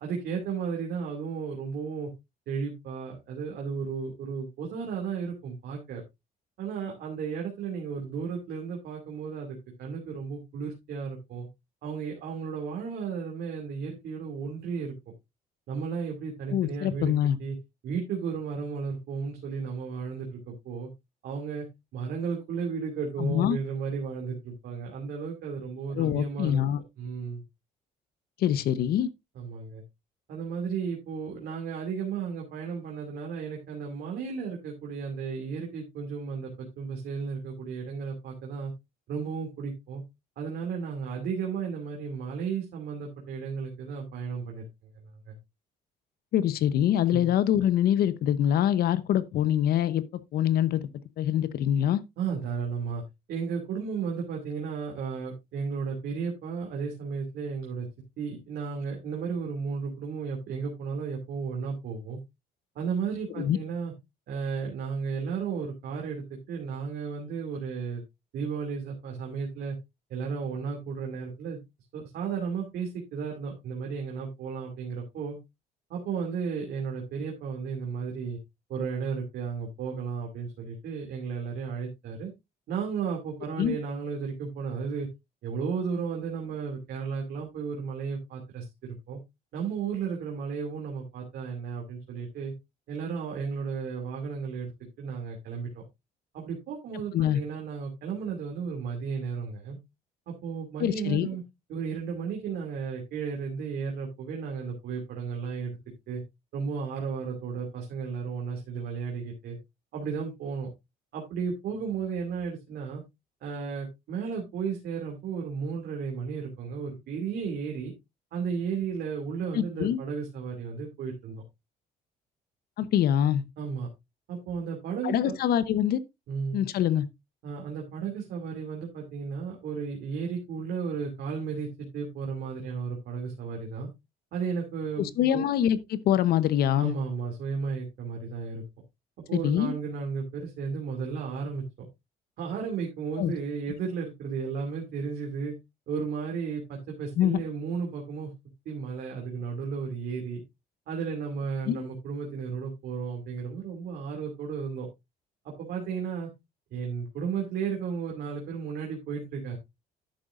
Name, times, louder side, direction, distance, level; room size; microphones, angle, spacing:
voice 1, 0.0-2.1 2.5-6.0 6.6-11.5 11.8-14.9 15.7-17.1 17.4-17.6 17.8-20.9 21.2-21.7 21.9-26.6 27.0-27.4 29.4-29.8 30.3-38.7 39.1-40.0 40.4-44.7 45.0-45.4 47.1-47.3 52.2-53.0 53.3-57.9 58.2-62.2 62.7-63.9 64.3-68.0 68.3-69.8 70.1-71.6 71.9-75.4 75.9-78.4 78.7-82.3 82.7-85.1 85.4-89.2 89.5-92.5 92.9-94.7 95.0-95.7 96.3-99.8 100.3-101.4 101.7-105.8 106.1-106.2 106.5-109.6 109.9-110.7 111.1-113.0 113.4-117.9 118.3-121.4 123.6-123.9 124.3-125.4 126.3-126.6 127.4-133.9 134.3-135.5 136.8-138.6 139.2-141.9 142.4-145.5 145.9-148.3 148.7-150.4 150.9-154.9 155.6-156.3 156.7-159.6, right 6 dB, 70° right, 2.6 m, -34 dB
voice 2, 16.5-17.4 23.2-23.6 25.9-26.8 28.4-29.1 46.3-50.0 50.3-50.8 51.2-52.0 63.4-63.6 83.6-83.7 97.1-97.4 100.8-101.3 119.5-120.0 122.8-123.4 125.0-126.0 126.5-127.1 135.0-136.9 139.3-139.7 143.2-143.3 147.2-147.4 151.7-151.8, left 10 dB, 65° left, 0.8 m, -24 dB
10.5 x 8.8 x 2.5 m
cardioid pair, 110°, 17 cm